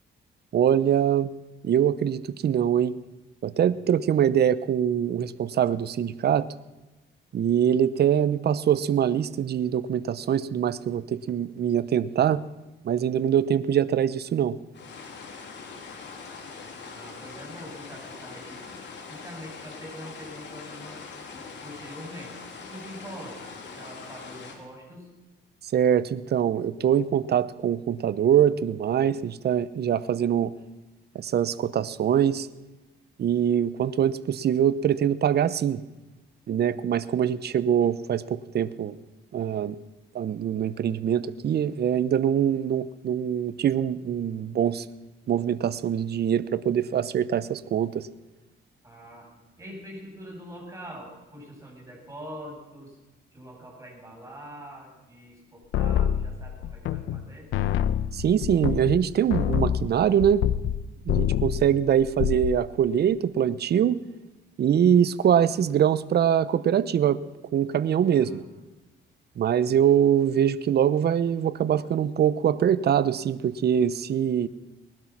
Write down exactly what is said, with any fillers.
Olha, eu acredito que não, hein? Eu até troquei uma ideia com o responsável do sindicato e ele até me passou assim uma lista de documentações e tudo mais que eu vou ter que me atentar, mas ainda não deu tempo de ir atrás disso não. Agora não, o Catatá aqui, justamente para ter uma questão do desenvolvimento. E que valor? Ela paga impostos. Certo, então, eu estou em contato com o contador, tudo mais, a gente está já fazendo essas cotações e o quanto antes possível eu pretendo pagar sim, né? Mas como a gente chegou faz pouco tempo ah, ah, no no empreendimento aqui, é, ainda não, não, não tive um, um bom s- movimentação de dinheiro para poder fa- acertar essas contas. Ah, e a infraestrutura do local? Construção de depósitos, de um local para embalar, de exportar, tu já sabe como é que vai fazer? Sim, sim, a gente tem um, um maquinário, né? A gente consegue daí fazer a colheita, o plantio e escoar esses grãos para a cooperativa com o caminhão mesmo. Mas eu vejo que logo vai, vou acabar ficando um pouco apertado, assim, porque se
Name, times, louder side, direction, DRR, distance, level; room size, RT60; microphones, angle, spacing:
voice 1, 0.5-1.3 1.6-2.9 3.4-6.5 7.3-12.4 12.8-14.6 25.7-30.5 31.1-32.5 33.2-35.8 36.5-38.9 39.3-39.7 40.1-44.9 45.3-48.1 58.1-60.4 61.0-64.0 64.6-67.2 67.5-68.4 69.4-74.5, right 9 dB, 55° right, 15 dB, 0.8 m, -23 dB
sound 1, 14.7-24.5, left 5 dB, 65° left, 3.3 m, -42 dB
voice 2, 16.9-18.8 19.1-21.0 21.3-25.1 48.8-49.3 49.6-53.0 53.3-57.4 68.1-68.4, equal, 15° right, -2 dB, 7.9 m, -44 dB
sound 2, 55.7-57.2 57.5-60.8 61.1-61.6 62.0-62.6, left 10 dB, 85° left, 0.9 m, -26 dB
19.5 x 12.0 x 6.0 m, 1.1 s
cardioid pair, 90°, 20 cm